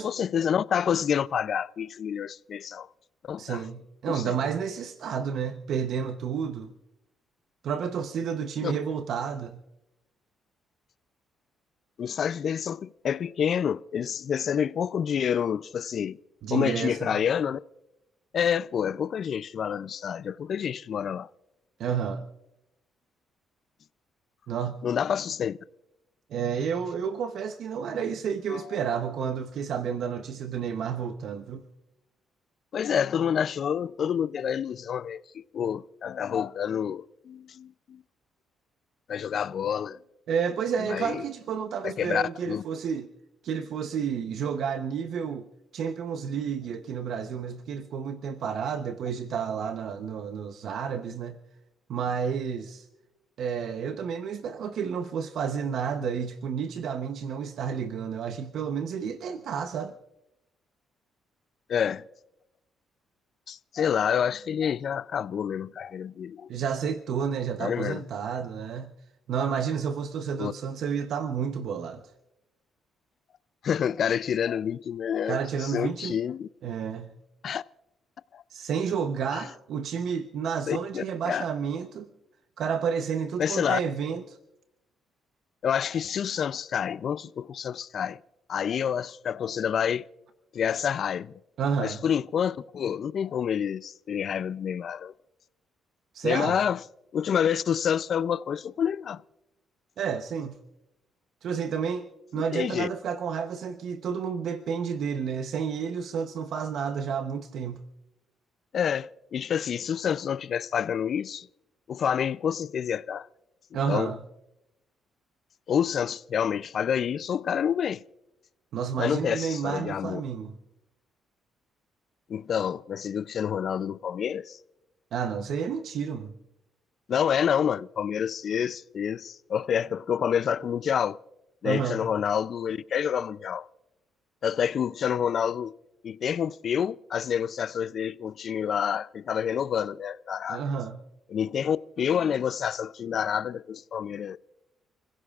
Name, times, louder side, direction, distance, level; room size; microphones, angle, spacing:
voice 1, 0.0-2.9 3.2-3.6 4.1-4.2 8.6-8.7 12.0-16.2 16.5-17.6 18.3-21.3 24.8-25.6 28.5-28.6 32.7-38.0 39.1-40.0 40.8-41.2 41.8-42.6 61.7-62.0 63.5-66.5 67.6-68.0 70.4-70.5 73.6-76.5 77.4-77.6 78.3-78.4 79.3-79.5 80.7-81.4 83.4-83.8 85.6-88.2 88.5-90.1 90.5-91.3 91.8-95.1 96.2-96.8 97.1-99.2 102.4-102.9 108.7-111.5 111.9-113.3 113.9-114.1 115.7-118.0 119.0-120.2 122.3-124.6 127.1-131.2 131.6-133.7 134.4-135.7 136.0-140.6 141.3-144.4, left 8 dB, 60° left, 0.4 m, -28 dB
voice 2, 3.4-6.7 7.6-9.6 16.4-17.2 21.8-22.3 24.5-24.8 26.3-31.7 40.3-43.1 43.4-45.4 45.7-51.4 51.9-52.8 53.4-59.9 66.5-68.9 69.3-72.0 75.3-76.2 76.6-77.2 78.5-82.1 82.6-84.4 91.6-92.0 96.1-96.6 100.0-100.6 101.4-107.8 113.7-114.2 118.7-120.6 125.1-126.3 131.6-132.0 140.5-141.0, right 7 dB, 70° right, 0.8 m, -30 dB
29.5 x 16.0 x 2.4 m
cardioid pair, 90°, 0 cm